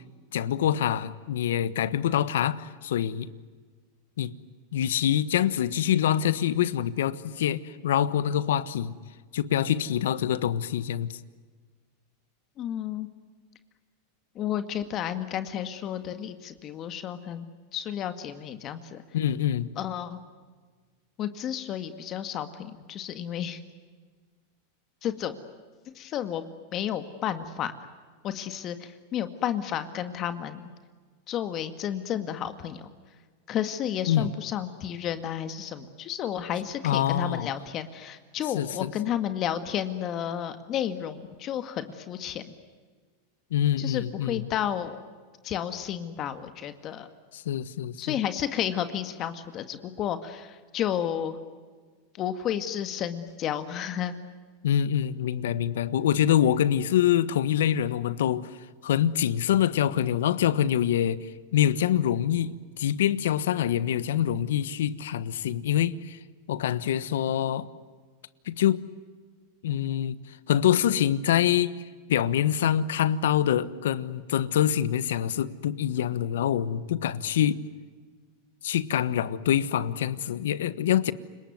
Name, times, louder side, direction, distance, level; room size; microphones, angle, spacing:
voice 1, 0.3-3.3 4.2-4.3 4.7-8.9 9.3-11.1 19.1-19.7 34.1-34.3 36.8-37.5 38.5-38.9 43.5-44.4 47.3-48.1 54.6-58.5 58.8-61.2 61.5-66.2 66.5-67.7 68.5-68.8 69.6-70.2 70.5-71.8 72.1-77.7 78.6-81.1, left 10 dB, 80° left, 1.3 m, -25 dB
voice 2, 12.6-13.1 14.4-19.0 19.8-20.2 21.2-23.6 25.0-25.4 25.9-26.4 26.7-27.7 28.2-30.7 31.3-32.9 33.5-42.4 43.8-45.0 45.4-47.1 48.0-51.4 52.1-54.1, left 10 dB, 40° left, 1.9 m, -32 dB
30.0 x 20.0 x 9.5 m
supercardioid pair, 120°, 0 cm